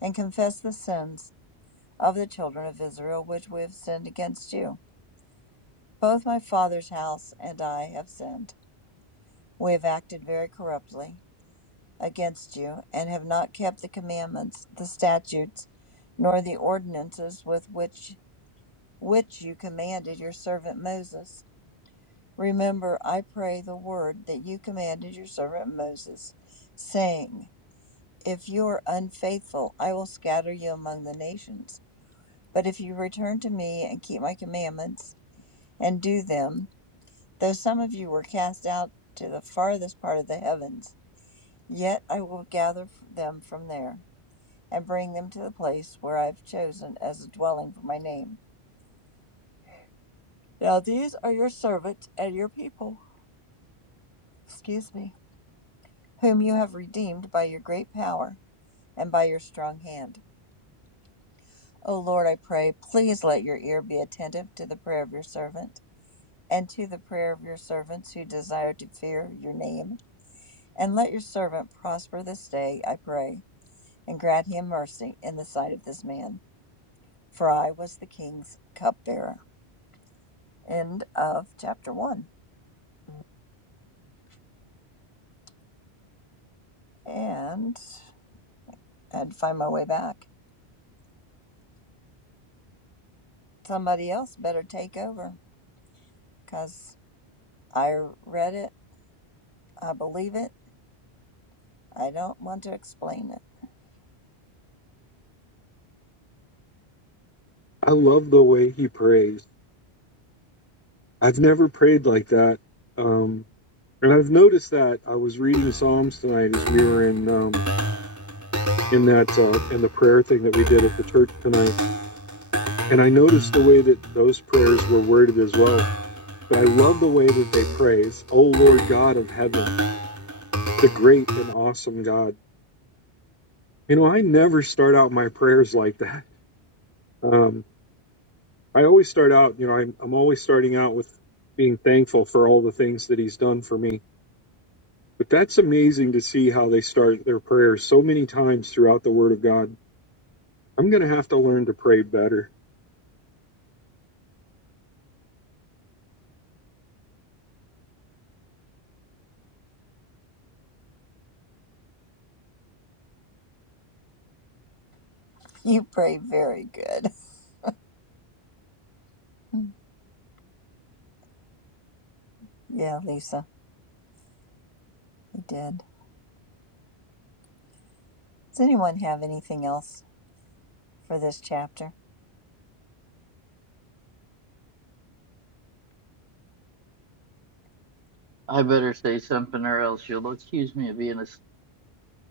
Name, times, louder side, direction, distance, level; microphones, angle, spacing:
voice 1, 0.0-1.2 2.0-4.8 6.0-8.5 9.6-11.2 12.0-14.5 14.8-15.6 16.2-18.1 19.0-21.3 22.4-26.3 26.8-27.5 28.2-31.8 32.5-35.0 35.8-36.7 37.4-38.9 39.2-40.8 41.7-44.0 44.7-48.4 49.7-49.8 50.6-53.0 54.5-55.1 56.2-58.4 59.0-60.1 61.8-65.7 66.5-70.0 70.8-73.4 74.1-76.4 77.4-77.9 78.2-78.4 78.8-79.4 80.6-82.3 83.1-83.2 87.1-88.1 89.1-90.1 93.6-95.4 96.5-96.8 97.7-98.7 99.8-100.5 102.0-103.4 165.6-167.1 167.6-167.7 169.5-169.7 172.7-173.5 175.3-175.8 178.5-180.0 181.1-181.9, left 1 dB, 30° left, 2.8 m, -28 dB
voice 2, 107.8-109.4 111.2-112.6 113.0-113.4 114.0-117.6 118.9-121.7 122.9-125.8 126.5-129.7 130.8-132.3 133.9-136.2 137.2-137.6 138.7-141.0 141.6-144.0 145.3-149.8 150.8-152.5, equal, 10° left, 2.9 m, -18 dB
sound 1, 115.5-131.5, equal, 15° right, 5.0 m, -27 dB
voice 3, 188.5-191.4, right 5 dB, 75° right, 1.5 m, -25 dB
omnidirectional pair, 1.1 m